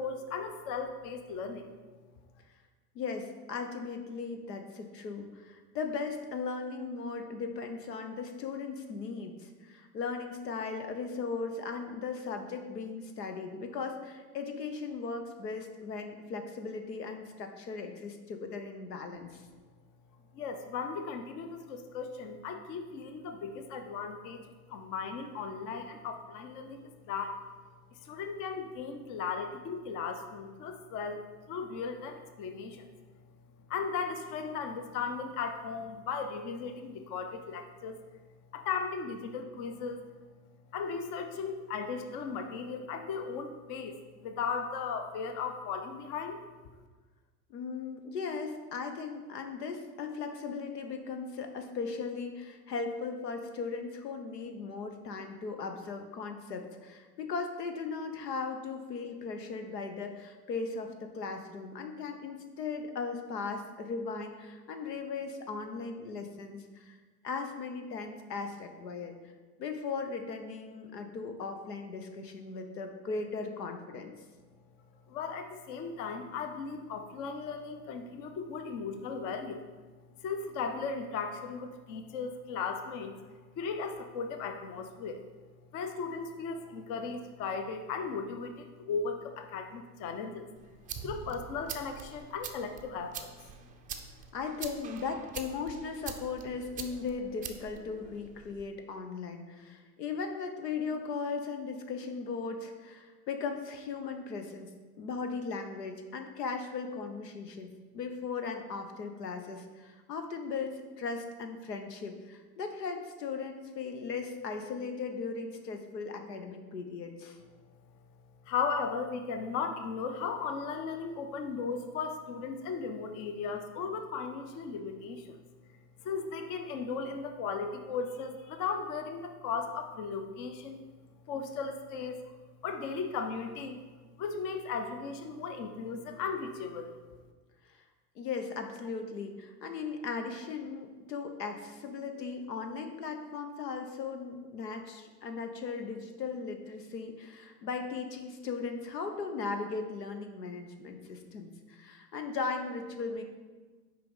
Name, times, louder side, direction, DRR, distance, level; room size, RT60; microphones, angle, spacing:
voice 1, 0.0-1.7 20.3-24.4 24.7-27.4 28.0-32.9 33.7-37.9 38.5-40.0 40.7-43.9 44.2-46.4 75.1-79.7 80.2-83.2 83.6-85.2 85.7-90.5 91.0-93.3 118.5-125.4 126.0-130.8 131.3-132.2 132.6-133.8 134.2-136.9, left 5 dB, 40° left, 6 dB, 0.8 m, -36 dB
voice 2, 2.9-19.4 47.5-67.0 67.2-69.1 69.6-74.1 94.3-104.7 105.0-107.7 107.9-117.4 137.6-137.8 138.1-153.2, left 4 dB, 85° left, 5 dB, 1.1 m, -38 dB
sound 1, 90.6-98.6, right 7 dB, 20° right, 0.4 m, -45 dB
5.9 x 4.7 x 5.5 m, 1.3 s
hypercardioid pair, 110°, 47 cm